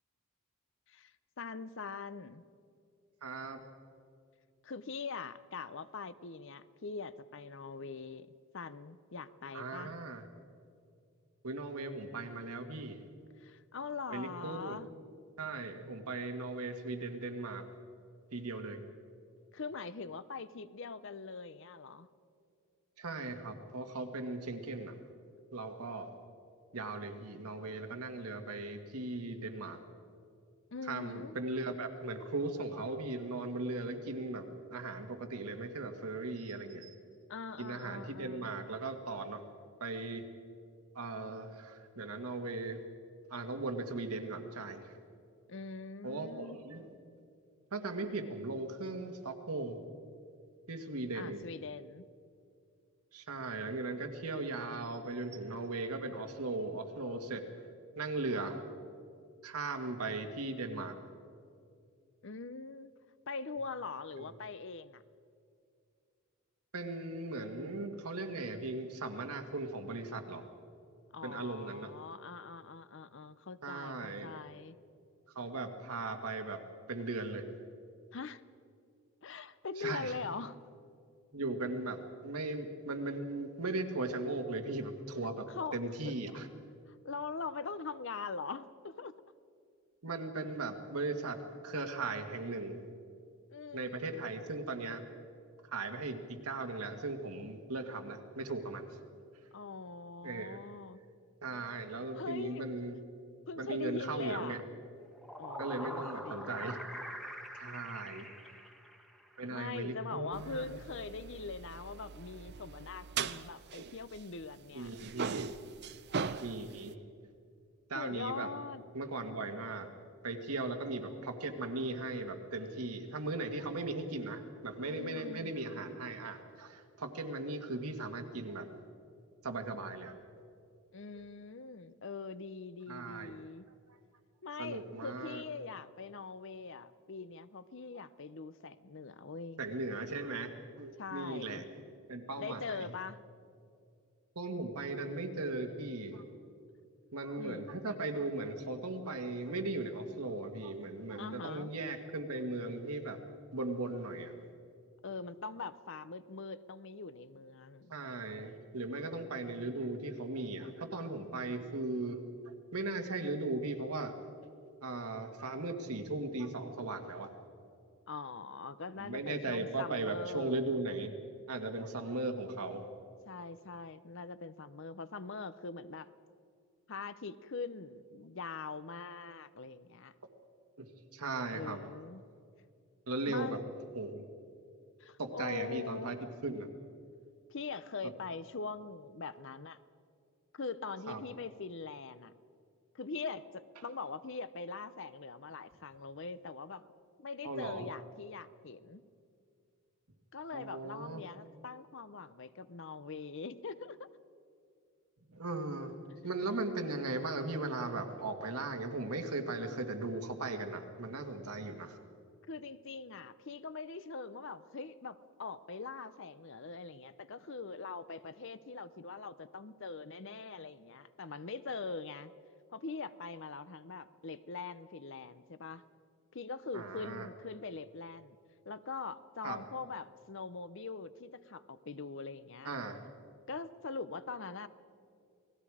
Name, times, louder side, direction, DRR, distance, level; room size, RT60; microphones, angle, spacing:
voice 1, 1.4-2.4 4.6-9.9 13.4-14.9 19.5-22.1 30.7-31.4 37.3-38.5 45.5-46.6 51.1-52.1 62.2-62.9 63.3-65.0 71.1-74.8 78.1-78.4 79.2-80.6 85.5-85.8 86.0-86.1 87.0-89.1 93.5-94.3 99.5-101.0 102.1-102.8 103.5-104.6 105.4-106.7 109.5-114.9 117.9-118.9 124.9-125.5 130.9-133.7 134.4-139.6 141.0-141.6 142.4-143.2 147.4-147.8 151.2-151.7 155.0-157.9 168.1-170.8 173.3-176.1 176.9-180.1 181.5-182.2 183.3-183.6 185.0-186.1 187.5-189.8 190.5-192.3 192.9-196.8 197.2-199.0 200.3-204.1 212.5-222.3 222.7-225.8 226.3-228.4 228.7-232.7 233.5-234.7, left 4 dB, 55° left, 15 dB, 0.7 m, -42 dB
voice 2, 3.2-3.6 9.5-10.3 11.4-13.0 14.1-14.8 15.4-17.6 18.3-18.8 23.0-24.9 25.5-26.1 26.7-29.8 30.8-36.9 37.6-39.4 39.8-40.3 41.0-42.8 43.3-44.9 46.0-46.9 47.7-49.8 50.7-51.4 53.1-57.4 58.0-58.6 59.4-60.9 64.2-64.3 66.7-70.4 71.2-71.9 73.6-74.4 75.4-76.6 76.9-77.5 79.8-80.1 81.3-85.5 85.7-86.5 90.0-91.4 91.6-92.8 93.7-95.0 95.7-98.9 100.2-100.6 101.4-103.0 103.6-104.6 105.6-106.8 107.2-108.3 109.4-110.7 114.7-115.5 116.1-117.0 117.9-118.5 118.9-119.9 120.2-128.7 129.4-130.1 131.1-131.2 132.9-133.4 134.6-135.4 139.6-141.6 142.1-142.9 144.4-146.2 147.1-153.2 153.5-154.3 157.9-162.2 162.7-164.1 164.8-167.3 169.0-171.1 171.5-172.8 180.8-181.8 183.1-183.6 184.0-184.3 185.2-186.2 186.4-186.7 191.1-191.2 197.4-197.9 200.5-201.2 205.3-205.9 206.2-212.0 226.7-227.3 229.4-229.6 232.6-233.0, right 2 dB, 90° right, 5 dB, 1.9 m, -38 dB
sound 1, 105.0-109.4, equal, ahead, 1.2 m, -45 dB
sound 2, 110.3-114.6 114.8-116.9, right 6 dB, 50° right, 0.5 m, -40 dB
28.5 x 19.5 x 4.9 m, 2.3 s
head